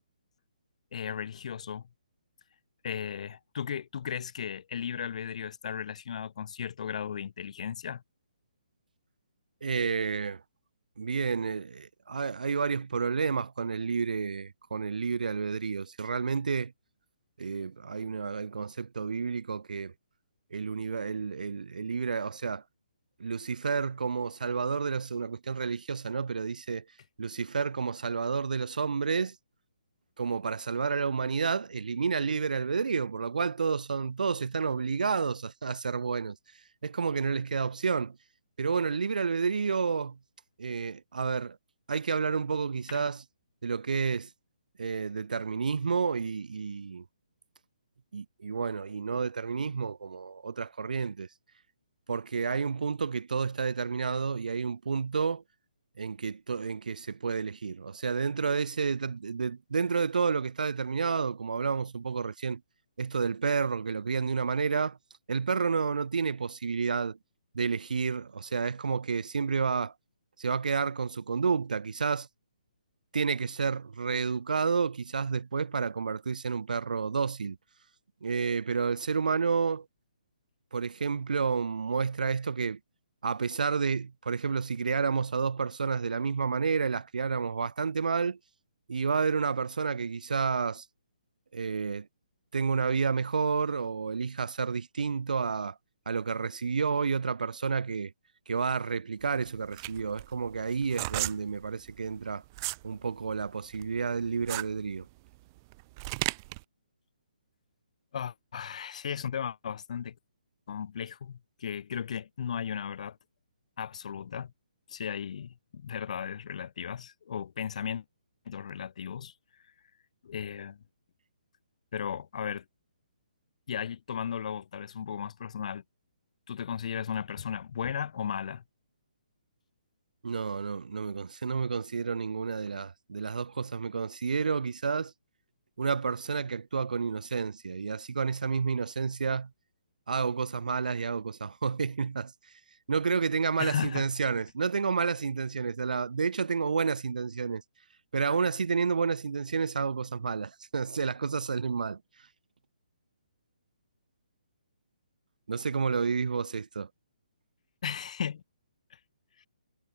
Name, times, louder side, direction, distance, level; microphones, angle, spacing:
voice 1, 0.9-1.9 2.8-8.0 108.1-110.2 110.7-113.2 113.8-114.5 114.9-118.0 118.5-119.3 120.2-120.8 121.9-122.6 123.7-125.8 126.5-128.6 143.6-144.1 157.8-158.4 158.9-159.0 159.4-159.5, left 8 dB, 55° left, 3.6 m, -35 dB
voice 2, 9.6-10.4 11.0-16.7 17.4-19.9 20.5-22.6 23.2-26.8 27.2-29.4 30.2-36.4 36.8-38.2 38.6-40.2 40.6-41.6 41.9-43.2 43.6-44.3 44.8-47.0 48.1-51.3 52.1-55.4 56.0-62.6 63.0-65.0 65.3-67.2 67.5-69.9 70.4-72.3 73.1-77.6 78.2-79.9 80.7-82.8 83.2-88.4 88.9-90.9 91.5-92.1 92.5-95.8 96.1-98.1 98.5-102.4 102.8-105.1 130.2-135.1 135.8-139.5 140.1-142.3 142.9-147.6 148.1-152.0 155.5-156.9, right 5 dB, 75° right, 2.6 m, -30 dB
sound 1, 99.2-102.9 103.3-106.6, right 23 dB, 25° right, 1.0 m, -35 dB
hypercardioid pair, 155°, 4 cm